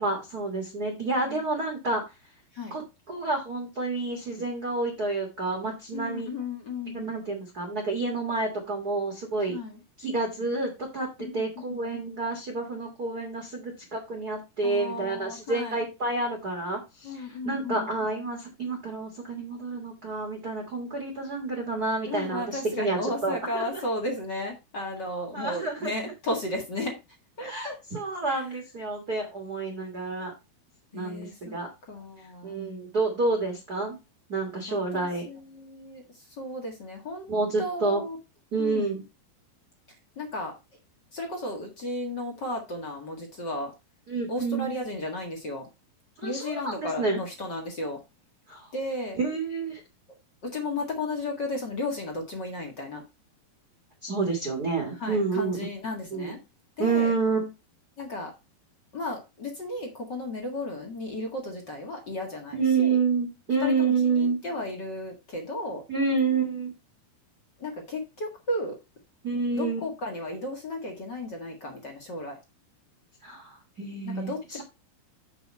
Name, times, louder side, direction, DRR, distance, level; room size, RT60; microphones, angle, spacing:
voice 1, 0.0-2.0 2.7-6.3 6.8-9.6 10.0-23.8 25.3-25.9 27.4-30.3 30.9-31.7 32.4-34.0 34.3-35.3 37.3-38.0 38.5-39.0 44.1-44.7 46.2-47.2 48.5-48.7 49.1-49.8 54.0-55.6 56.1-56.4 56.8-57.5 62.5-64.4 65.9-66.7 69.2-69.9 73.2-74.6, right 3 dB, 50° right, 2 dB, 1.1 m, -29 dB
voice 2, 5.9-7.2 9.5-9.8 11.2-11.8 14.6-15.8 17.0-17.9 22.1-27.0 27.4-27.7 28.3-28.4 30.9-31.5 31.9-32.5 34.7-36.0 36.3-37.3 37.6-38.2 38.6-39.0 40.1-40.6 41.1-43.7 44.3-45.7 46.2-48.0 48.7-49.2 50.4-53.0 55.0-56.4 56.8-57.1 58.0-58.3 58.9-63.0 63.6-65.8 67.6-68.7 69.5-72.4 74.0-74.6, left 2 dB, 45° left, 2 dB, 1.4 m, -34 dB
7.8 x 6.3 x 4.3 m, 0.25 s
omnidirectional pair, 4.7 m